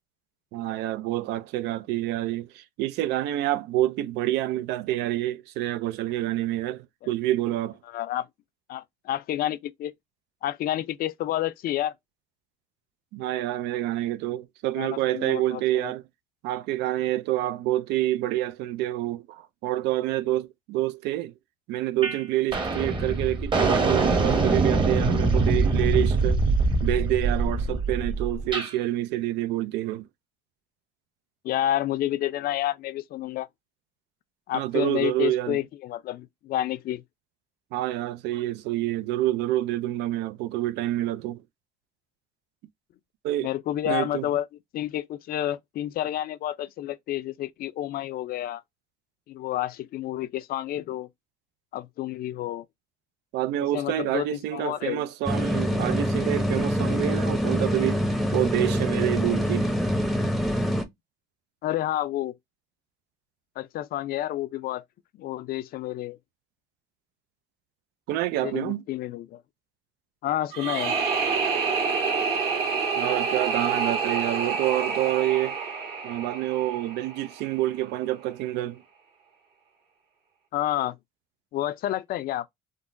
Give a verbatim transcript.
हाँ यार, बहुत अच्छे गाती है यार ये। इससे गाने में आप बहुत ही बढ़िया मिटाते हैं यार, ये श्रेया घोषाल के गाने में यार, कुछ भी बोलो आप। और आप आप आपके गाने की टेस्ट आपके गाने की टेस्ट तो बहुत अच्छी है यार। हाँ यार, मेरे गाने के तो सब मेरे गाना को ऐसा सुनने ही में बोलते बहुत हैं यार। आपके गाने तो आप बहुत ही बढ़िया सुनते हो। और तो और मेरे दोस्त दोस्त थे, मैंने दो तीन प्लेलिस्ट क्रिएट करके रखी थी, तो मतलब कभी भी आते हैं यार, मेरे को भी प्लेलिस्ट भेज दे यार व्हाट्सएप पे, नहीं तो फिर शेयर मी से दे दे बोलते हैं। यार, मुझे भी दे देना यार, मैं भी सुनूंगा। हाँ आपकी और जरूर मेरी जरूर टेस्ट तो यार। एक ही है, मतलब गाने की। हाँ यार, सही है सही है, जरूर जरूर दे दूंगा मैं आपको, कभी टाइम मिला तो। नहीं मेरे को भी यार, नहीं तो। मतलब अरिजीत सिंह के कुछ अ, तीन चार गाने बहुत अच्छे लगते हैं, जैसे कि ओ माई हो गया। फिर वो आशिकी मूवी के सॉन्ग है दो, अब तुम ही हो। बाद में ऐसे उसका एक मतलब दो अरिजीत तीन सिंह सॉन्ग का और है। फेमस सॉन्ग, अरिजीत सिंह का एक फेमस सॉन्ग भी है ना, वो कौन सा भी, वो देश है मेरे दूर की। अरे हाँ, वो अच्छा सॉन्ग है यार, वो भी बहुत। वो देश है मेरे, सुना है क्या तेरी आपने वो? मिट्टी में मिल गया। हाँ, सुना है। और क्या गाना गाता है यार वो तो, और तो और ये अ, बाद में वो दिलजीत सिंह बोल के पंजाब का सिंगर। हाँ, वो अच्छा लगता है क्या आप?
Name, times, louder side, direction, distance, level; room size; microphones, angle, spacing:
voice 1, 0.5-7.8 13.1-16.0 16.4-21.3 21.7-26.4 26.8-30.1 34.5-35.6 37.7-41.4 43.2-43.5 43.9-44.3 53.3-58.0 58.3-59.7 68.1-68.8 72.9-75.6 76.0-78.8, right 14 dB, 90° right, 0.4 m, -27 dB
voice 2, 7.9-8.3 8.7-9.9 10.4-11.9 14.8-15.9 31.4-33.5 34.5-37.0 43.4-44.5 44.7-48.6 49.3-51.1 51.7-52.7 53.7-55.0 61.6-62.3 63.6-64.8 65.2-66.2 68.4-69.4 70.2-70.9 80.5-81.0 81.5-82.5, left 13 dB, 60° left, 0.4 m, -29 dB
Metal Cling Clang Bang, 22.0-22.2 22.5-28.7, right 3 dB, 30° right, 0.9 m, -23 dB
sound 1, 55.2-60.8, equal, ahead, 0.6 m, -25 dB
sound 2, 70.5-77.5, right 5 dB, 70° right, 1.7 m, -27 dB
3.7 x 2.1 x 2.6 m
cardioid pair, 110°, 17 cm